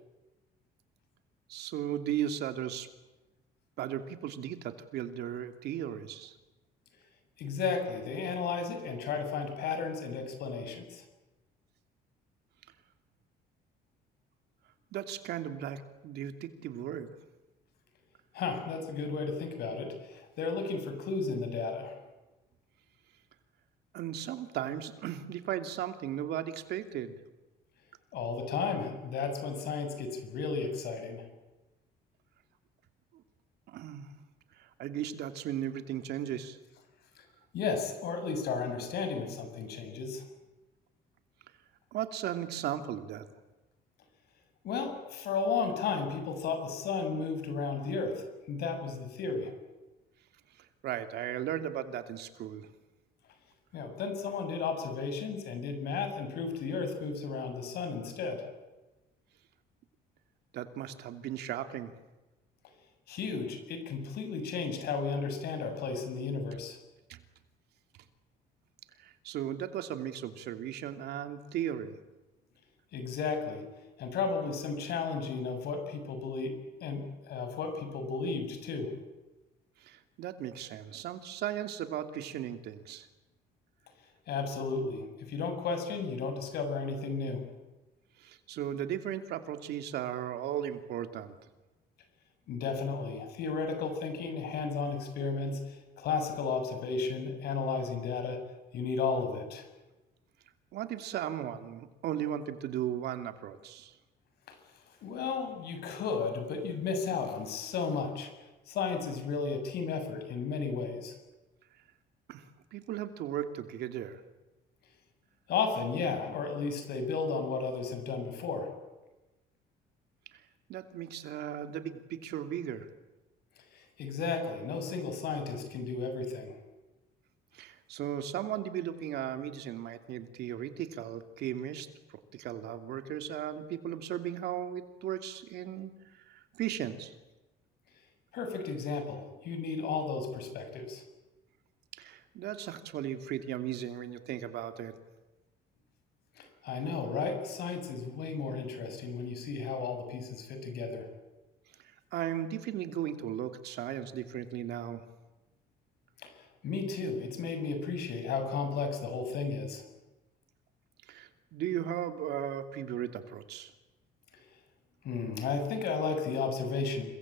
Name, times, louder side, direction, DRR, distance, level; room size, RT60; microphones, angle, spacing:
voice 1, 1.5-2.9 3.8-6.4 14.9-17.1 23.9-27.2 33.1-33.2 33.7-34.1 34.6-36.6 41.9-43.3 50.8-52.7 60.5-61.9 67.1-67.2 69.0-72.0 79.8-83.1 88.2-91.3 100.7-103.9 112.3-112.4 112.7-114.2 120.3-120.4 120.7-122.9 127.5-137.1 141.9-145.0 151.8-155.0 161.1-163.7, right 10 dB, 75° right, 8 dB, 2.8 m, -36 dB
voice 2, 7.4-11.0 18.3-22.0 28.1-31.2 37.2-37.3 37.5-40.2 44.6-49.5 53.7-58.5 63.1-66.8 72.9-73.6 74.0-76.5 76.8-78.9 84.3-87.4 92.5-98.4 98.7-99.7 104.5-104.6 105.0-108.3 108.7-111.2 115.5-118.7 123.6-126.6 138.3-141.0 146.4-151.1 156.2-156.3 156.6-159.8 165.0-167.0, left 5 dB, 70° left, 7 dB, 7.3 m, -34 dB
29.0 x 23.0 x 8.9 m, 1.1 s
cardioid pair, 110°, 17 cm